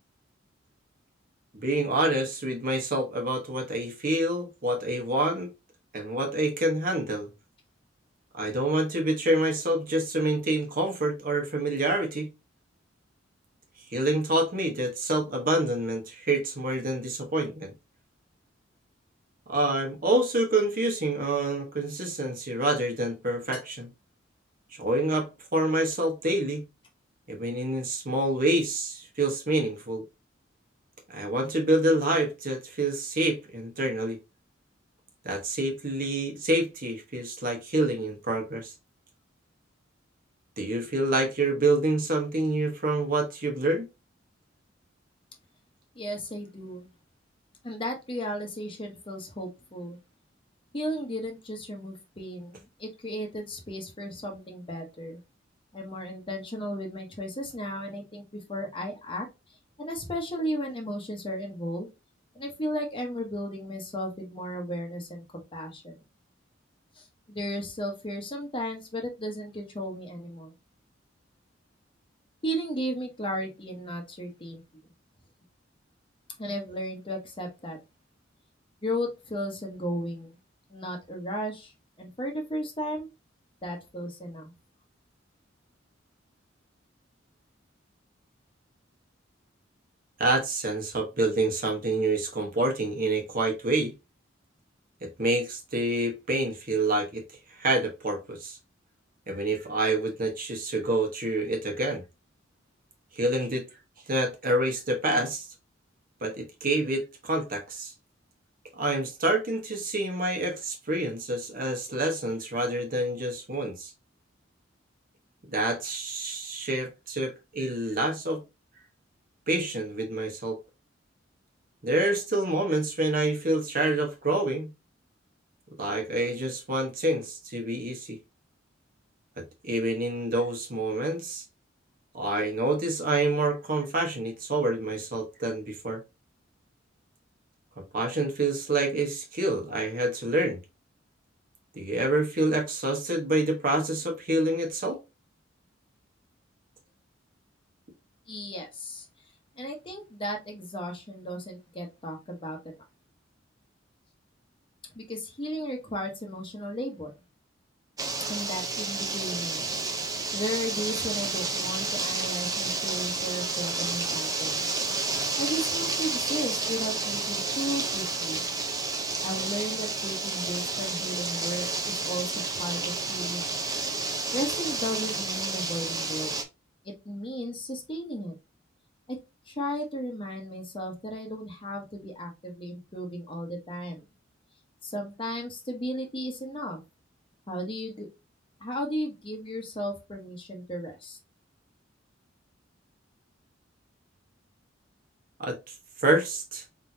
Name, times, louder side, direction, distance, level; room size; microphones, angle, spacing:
voice 1, 1.5-5.5 5.9-7.3 8.3-12.3 13.9-17.7 19.5-23.9 24.7-26.6 27.3-30.0 31.1-34.2 35.2-38.7 40.6-43.9 90.2-93.9 95.0-97.2 97.5-98.6 99.3-102.0 103.1-103.7 104.1-105.5 106.2-107.9 108.8-113.9 115.5-118.4 119.5-120.6 121.8-124.7 125.8-128.2 129.4-131.4 132.1-136.0 137.8-140.6 141.7-145.0 195.4-195.6 196.0-196.6, right 1 dB, 50° right, 1.2 m, -27 dB
voice 2, 45.9-46.9 47.6-50.0 50.7-55.2 55.7-59.3 59.8-61.9 62.3-65.9 67.0-70.5 72.4-74.6 76.4-77.8 78.8-80.3 80.7-81.7 82.0-83.1 83.6-84.5 148.3-149.1 149.6-152.8 154.9-157.1 158.3-159.7 160.3-164.9 165.4-168.4 169.2-173.5 174.3-176.3 176.8-178.3 179.1-179.2 179.5-184.0 184.8-186.8 187.5-188.1 188.6-191.2, equal, 30° left, 1.1 m, -35 dB
sound 1, 158.0-176.4, right 3 dB, 20° right, 0.7 m, -30 dB
4.3 x 3.6 x 2.7 m
head